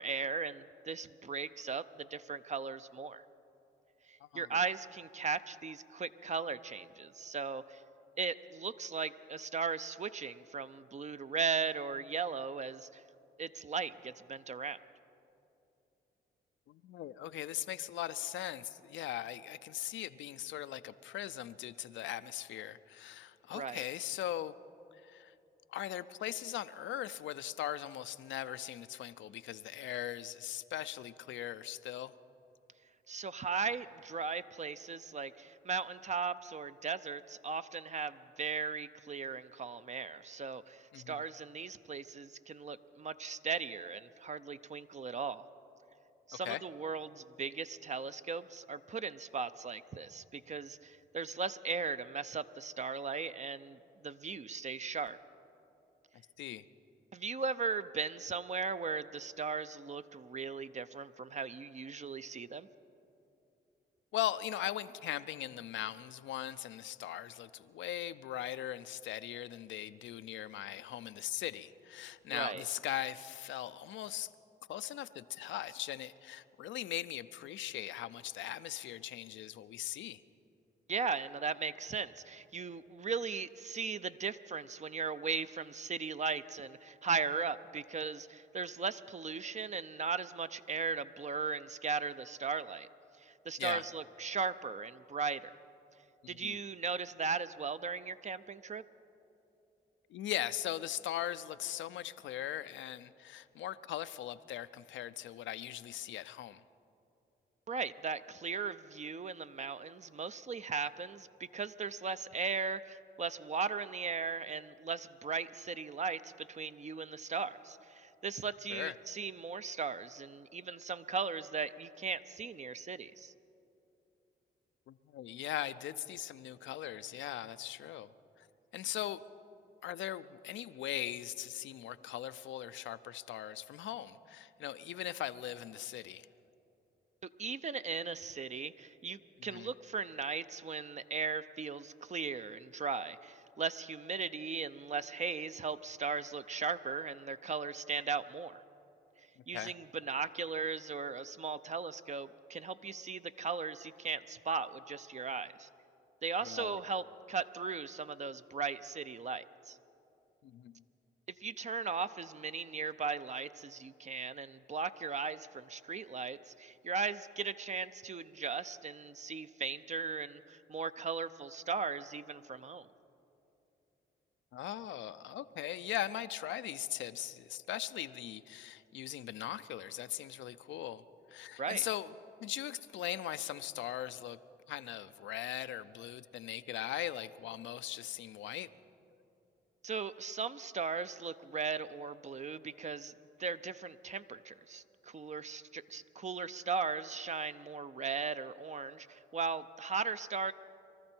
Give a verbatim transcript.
air, and this breaks up the different colors more. Your Uh-huh. eyes can catch these quick color changes, so it looks like a star is switching from blue to red or yellow as its light gets bent around. Right. Okay, this makes a lot of sense. Yeah, I, I can see it being sort of like a prism due to the atmosphere. Right. Okay, so are there places on Earth where the stars almost never seem to twinkle because the air is especially clear or still? So, high, dry places like mountaintops or deserts often have very clear and calm air. So, Hmm. stars in these places can look much steadier and hardly twinkle at all. Some of Okay. the world's biggest telescopes are put in spots like this because there's less air to mess up the starlight and the view stays sharp. I see. Have you ever been somewhere where the stars looked really different from how you usually see them? Well, you know, I went camping in the mountains once, and the stars looked way brighter and steadier than they do near my home in the city. Now, the Right. sky felt almost close enough to touch, and it really made me appreciate how much the atmosphere changes what we see. Yeah, and that makes sense. You really see the difference when you're away from city lights and higher up because there's less pollution and not as much air to blur and scatter the starlight. The Yeah. stars look sharper and brighter. Did Mhm. you notice that as well during your camping trip? Yeah, so the stars look so much clearer and more colorful up there compared to what I usually see at home. Right, that clearer view in the mountains mostly happens because there's less air, less water in the air, and less bright city lights between you and the stars. This lets you Sure. see more stars and even some colors that you can't see near cities. Right, yeah, I did see some new colors. Yeah, that's true. And so, are there any ways to see more colorful or sharper stars from home? You know, even if I live in the city. So even in a city, you can Hmm. look for nights when the air feels clear and dry. Less humidity and less haze helps stars look sharper and their colors stand out more. Okay. Using binoculars or a small telescope can help you see the colors you can't spot with just your eyes. They also Right. help cut through some of those bright city lights. Mhm. If you turn off as many nearby lights as you can and block your eyes from street lights, your eyes get a chance to adjust and see fainter and more colorful stars even from home. Oh, okay. Yeah, I might try these tips, especially the using binoculars. That seems really cool. And Right. so, could you explain why some stars look kind of red or blue to the naked eye, like while most just seem white? So some stars look red or blue because they're different temperatures. Cooler, st- cooler stars shine more red or orange, while hotter stars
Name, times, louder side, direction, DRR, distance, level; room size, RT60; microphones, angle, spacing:
voice 1, 0.0-3.2 4.1-7.8 8.2-13.0 13.4-14.8 23.5-23.8 33.1-45.4 46.3-55.2 57.1-62.7 72.3-72.6 80.9-92.9 93.2-95.5 96.3-98.8 107.7-123.3 137.4-148.6 149.5-155.7 156.2-159.8 161.4-172.9 181.6-181.8 189.8-193.1 193.4-200.5, right 5 dB, 40° right, 14 dB, 0.5 m, -37 dB
voice 2, 4.2-4.6 16.7-24.5 24.9-25.3 25.7-32.1 40.9-41.2 46.4-46.6 56.4-56.6 64.1-74.3 74.7-80.2 93.6-93.8 96.4-96.6 100.1-106.6 118.7-118.9 124.9-128.1 128.4-128.5 128.7-129.2 129.8-136.3 139.4-139.7 149.5-149.7 156.4-156.8 160.4-160.8 174.5-181.0 181.3-182.1 182.4-184.4 184.7-188.7, left 12 dB, 85° left, 13 dB, 0.4 m, -40 dB
23.0 x 13.5 x 4.4 m, 2.9 s
supercardioid pair, 50°, 19 cm